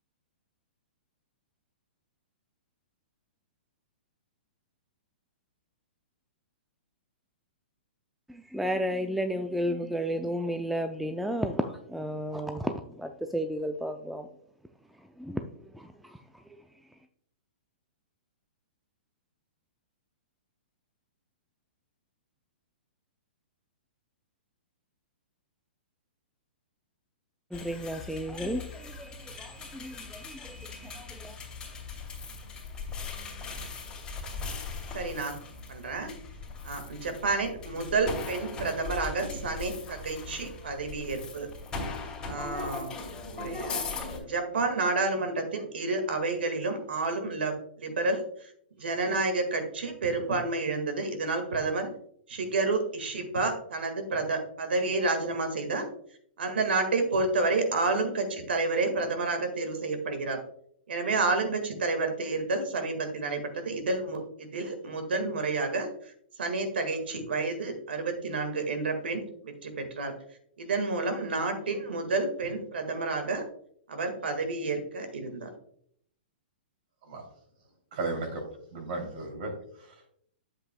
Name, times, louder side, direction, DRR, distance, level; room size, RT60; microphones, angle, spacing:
voice 1, 8.3-14.3 15.2-15.5 15.7-16.2 16.5-16.6 27.5-31.4, equal, ahead, 6 dB, 0.3 m, -33 dB
sound 1, 27.5-44.2, left 4 dB, 15° left, 2.5 m, -39 dB
voice 2, 34.9-35.3 35.7-36.1 36.6-41.5 42.2-42.9 43.4-43.8 44.3-48.5 48.8-51.9 52.3-55.9 56.4-60.4 60.9-70.1 70.6-73.4 73.9-75.5, right 3 dB, 85° right, 6 dB, 1.8 m, -30 dB
voice 3, 77.9-78.4 78.7-80.1, right 3 dB, 55° right, 3 dB, 2.9 m, -35 dB
8.7 x 7.5 x 2.2 m, 0.65 s
hypercardioid pair, 145°, 6 cm